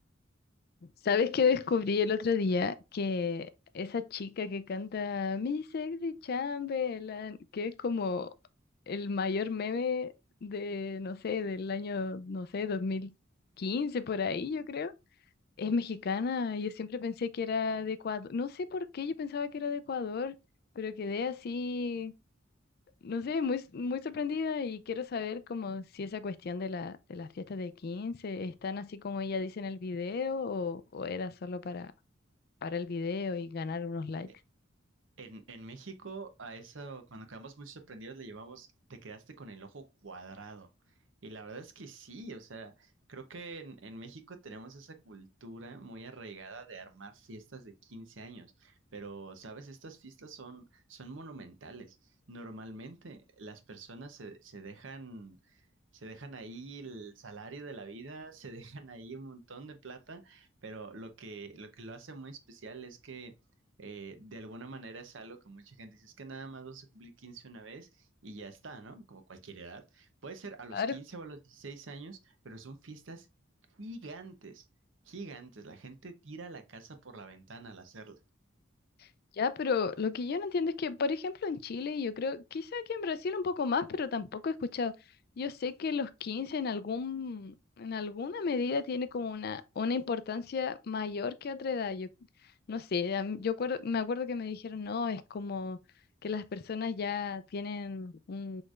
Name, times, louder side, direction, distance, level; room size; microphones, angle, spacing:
voice 1, 1.0-3.5 3.7-8.3 8.9-10.1 10.4-13.1 13.6-14.9 15.6-20.4 20.8-22.1 23.0-31.9 32.6-34.3 70.7-71.0 79.0-79.1 79.3-84.9 85.4-92.1 92.7-95.8 96.2-98.6, left 5 dB, 50° left, 0.4 m, -33 dB
voice 2, 35.2-40.7 41.2-55.7 55.9-63.3 63.8-73.3 73.7-74.7 75.0-78.2, right 3 dB, 75° right, 0.8 m, -46 dB
6.3 x 3.2 x 2.4 m
head